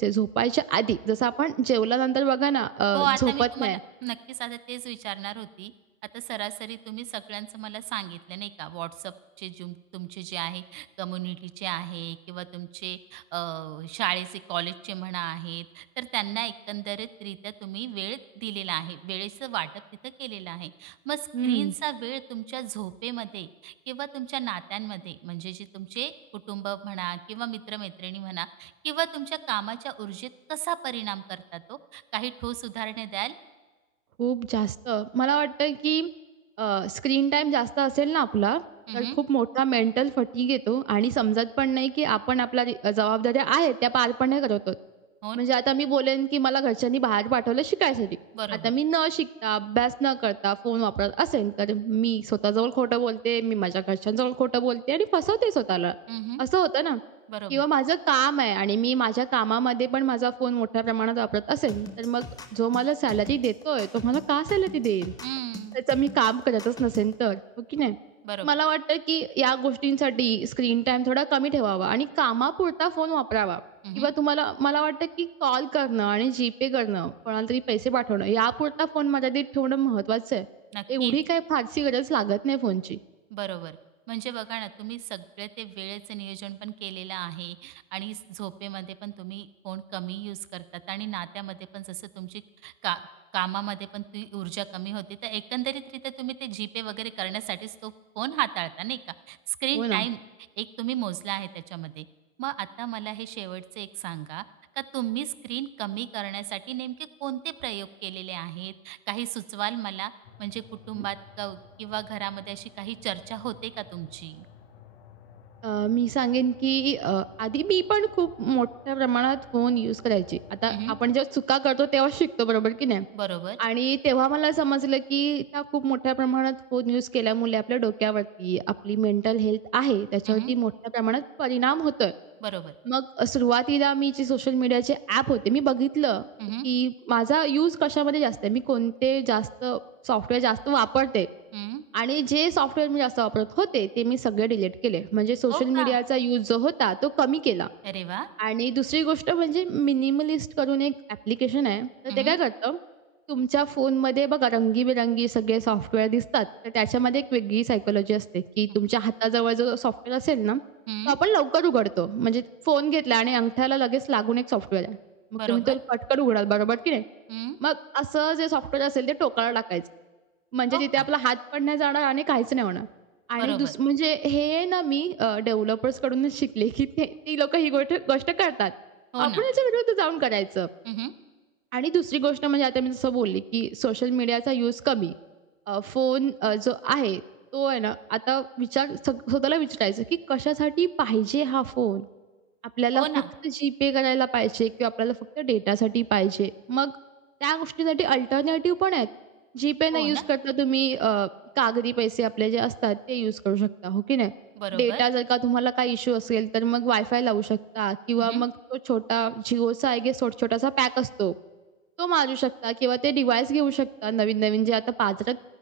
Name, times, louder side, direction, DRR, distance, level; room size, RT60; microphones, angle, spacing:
voice 1, 0.0-3.8 21.3-21.7 34.2-36.1 36.6-38.6 38.9-44.8 45.4-48.2 48.6-55.9 56.4-57.0 57.5-65.1 65.7-68.0 68.4-73.6 74.0-80.5 80.9-83.0 99.7-100.1 115.6-123.1 123.6-132.1 132.9-136.3 136.6-141.3 141.9-147.7 148.4-151.0 151.3-152.8 153.3-160.6 161.1-165.0 165.3-167.0 167.6-169.8 170.5-172.9 173.3-178.7 179.2-180.7 181.7-185.1 185.7-187.2 187.5-192.1 192.8-193.1 193.4-196.9 197.4-199.1 199.5-201.3 201.6-204.3 204.7-211.4 212.0-215.4, right 9 dB, 90° right, 18 dB, 0.7 m, -25 dB
voice 2, 2.9-5.7 6.1-19.7 20.2-33.3 38.9-39.2 45.2-45.4 48.3-48.7 56.1-56.4 57.3-57.6 65.2-65.8 68.2-68.5 73.8-74.1 80.7-81.2 83.3-83.8 84.1-93.0 93.3-99.0 99.3-100.2 100.6-102.0 102.4-104.4 104.8-110.1 110.4-114.5 120.7-121.0 123.1-123.6 130.3-130.6 132.4-132.7 136.4-136.7 141.5-141.8 145.5-146.0 147.8-148.3 152.1-152.4 158.7-158.8 160.9-161.2 165.4-165.8 167.3-167.6 170.7-171.1 173.4-173.7 179.1-179.4 180.8-181.1 192.9-193.3 199.9-200.2 204.6-205.0 208.2-208.4, right 16 dB, 35° right, 17 dB, 0.7 m, -33 dB
sound 1, 61.7-67.1, left 4 dB, 10° left, 1.0 m, -40 dB
sound 2, 110.2-121.2, left 7 dB, 50° left, 1.9 m, -51 dB
13.0 x 11.0 x 8.8 m, 1.3 s
hypercardioid pair, 120°, 41 cm